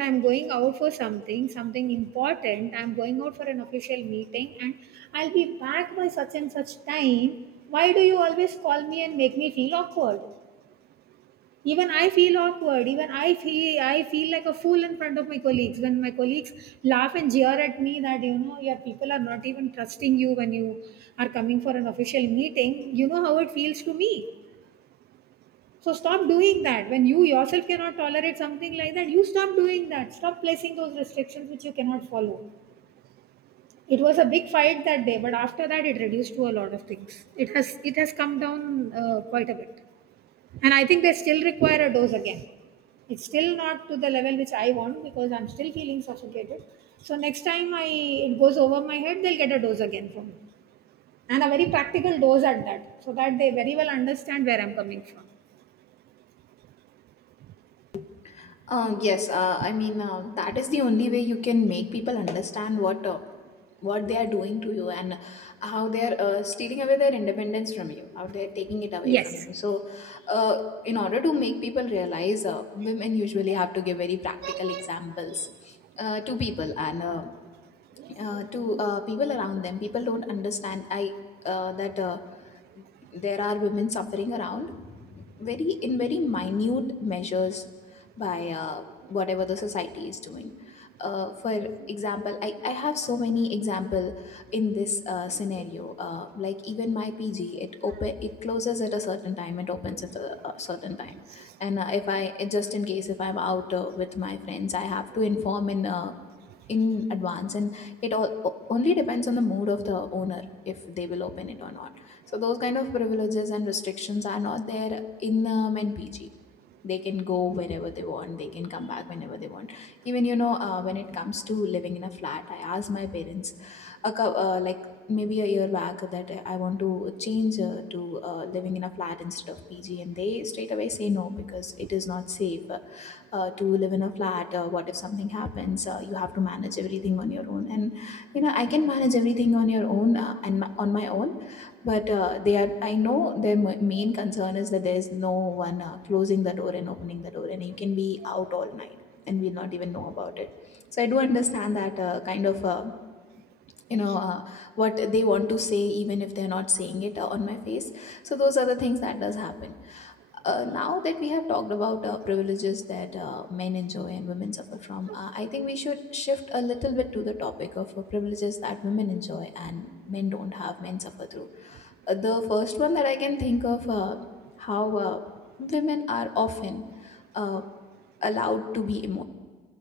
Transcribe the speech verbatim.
I'm going out for something, something important. I'm going out for an official meeting and I'll be back by such and such time. Why do you always call me and make me feel awkward? Even I feel awkward. Even I feel I feel like a fool in front of my colleagues when my colleagues laugh and jeer at me that you know your people are not even trusting you when you are coming for an official meeting. You know how it feels to me. So stop doing that. When you yourself cannot tolerate something like that, you stop doing that. Stop placing those restrictions which you cannot follow. It was a big fight that day, but after that, it reduced to a lot of things. It has it has come down uh, quite a bit, and I think they still require a dose again. It's still not to the level which I want because I'm still feeling suffocated. So next time I it goes over my head, they'll get a dose again from me, and a very practical dose at that, so that they very well understand where I'm coming from. Um, yes, uh, I mean uh, that is the only way you can make people understand what uh, what they are doing to you and how they are uh, stealing away their independence from you, how they are taking it away from Yes. you. So, uh, in order to make people realize, uh, women usually have to give very practical examples uh, to people and. Uh, uh, to uh, people around them, people don't understand I uh, that uh, there are women suffering around very in very minute measures by uh, whatever the society is doing. Uh, for example, I, I have so many example in this uh, scenario. Uh, like even my P G, it open it closes at a certain time, it opens at a, a certain time, and uh, if I just in case if I'm out uh, with my friends, I have to inform in uh, in advance, and it all only depends on the mood of the owner if they will open it or not. So those kind of privileges and restrictions are not there in um, N P G. They can go wherever they want, they can come back whenever they want. Even you know uh, when it comes to living in a flat, I asked my parents a, cou- uh, like maybe a year back that I want to change uh, to uh, living in a flat instead of P G, and they straight away say no because it is not safe uh, uh, to live in a flat. Uh, what if something happens? Uh, you have to manage everything on your own, and you know I can manage everything on your own uh, and my, on my own. But uh, they are. I know their m- main concern is that there is no one uh, closing the door and opening the door, and you can be out all night and we'll not even know about it. So I do understand that uh, kind of. Uh, you know uh, what they want to say even if they're not saying it uh, on my face. So those are the things that does happen. Uh, now that we have talked about uh, privileges that uh, men enjoy and women suffer from, uh, I think we should shift a little bit to the topic of uh, privileges that women enjoy and men don't have, men suffer through. Uh, the first one that I can think of, uh, how uh, women are often uh, allowed to be emotional.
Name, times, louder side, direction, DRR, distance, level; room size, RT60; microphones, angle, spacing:
voice 1, 0.0-4.7 5.1-7.4 7.7-10.2 11.6-20.8 21.2-24.2 25.9-32.4 33.9-39.6 40.6-42.4 43.1-46.6 47.0-50.4 51.3-55.0 69.0-69.4 74.4-74.9 75.2-75.5 78.0-78.5 100.3-100.4 165.1-165.2, right 14 dB, 70° right, 16 dB, 0.8 m, -25 dB
voice 2, 57.9-63.2 63.8-77.3 78.1-81.1 81.4-82.2 82.8-82.9 83.1-84.7 85.1-87.6 88.2-88.8 89.1-106.1 106.7-116.3 116.8-124.8 125.1-148.9 149.3-150.5 151.0-152.9 153.9-160.1 160.4-174.2 174.6-175.2 175.6-177.6 178.2-179.2, left 4 dB, 40° left, 8 dB, 1.9 m, -28 dB
30.0 x 17.0 x 7.1 m, 1.4 s
cardioid pair, 110°, 17 cm